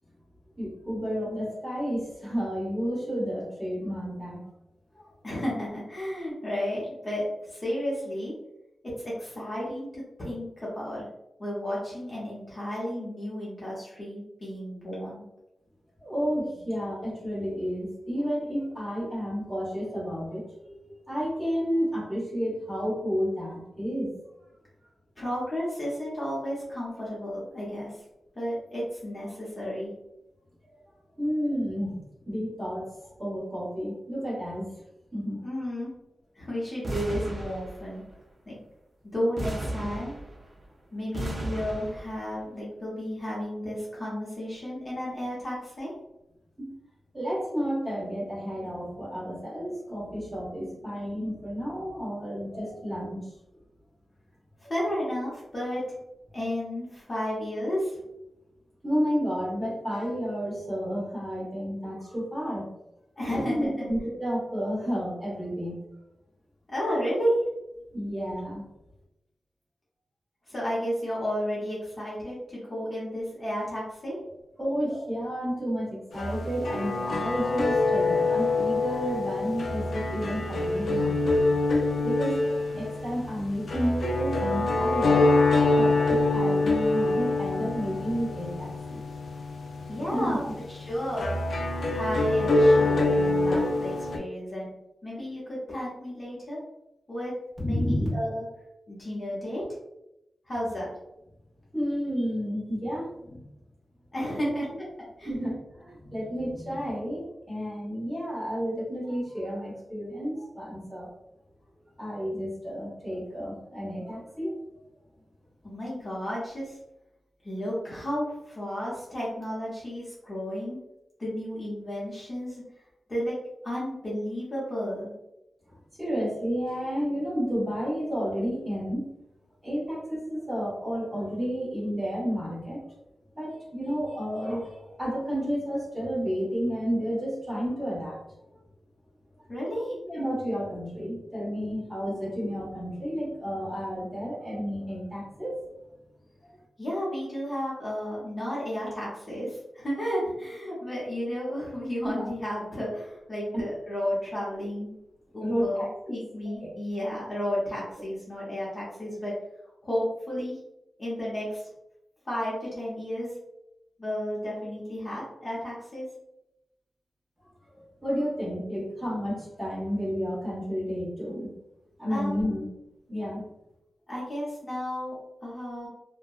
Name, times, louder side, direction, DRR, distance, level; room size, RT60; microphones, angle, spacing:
voice 1, 0.6-4.4 4.9-5.1 16.0-24.1 31.2-32.0 32.3-34.7 35.1-35.4 46.6-46.7 47.1-53.3 54.6-54.7 58.8-62.7 63.3-65.8 67.9-68.6 74.6-81.6 82.0-82.4 82.7-85.3 85.8-89.0 90.1-90.5 97.6-98.1 101.7-103.4 104.4-104.5 105.3-111.1 112.0-114.5 126.0-129.0 129.6-132.8 133.3-138.2 140.0-145.6 146.4-146.6 152.0-152.3 155.4-155.9 156.4-156.7 167.7-171.5 172.0-172.6 173.1-173.4, equal, 15° right, -7 dB, 1.1 m, -31 dB
voice 2, 5.2-8.3 9.0-9.9 10.2-11.1 11.4-15.2 25.2-27.9 28.3-29.9 35.4-35.9 36.3-38.0 38.5-38.6 39.1-40.1 40.9-45.9 54.6-55.8 56.3-58.0 63.2-63.7 66.7-67.4 70.5-74.2 89.9-90.4 90.9-91.4 91.9-94.7 95.0-96.6 97.1-97.3 97.6-98.4 98.9-99.6 100.5-100.9 104.1-104.7 105.2-105.3 115.6-116.8 117.4-120.8 121.2-122.6 123.1-123.4 123.6-125.1 139.5-140.0 146.8-154.9 155.3-159.3 159.8-160.6 161.0-161.6 162.3-163.3 164.0-166.0 172.1-172.7 174.1-175.1 175.4-175.9, equal, 30° left, -7 dB, 0.8 m, -32 dB
sound 1, 36.8-38.1 39.4-40.6 41.1-42.3, right 1 dB, 45° right, 0.5 m, -34 dB
sound 2, 76.2-94.2, left 2 dB, 90° left, 0.3 m, -25 dB
2.6 x 2.1 x 2.3 m, 0.89 s
wide cardioid pair, 140°, 0 cm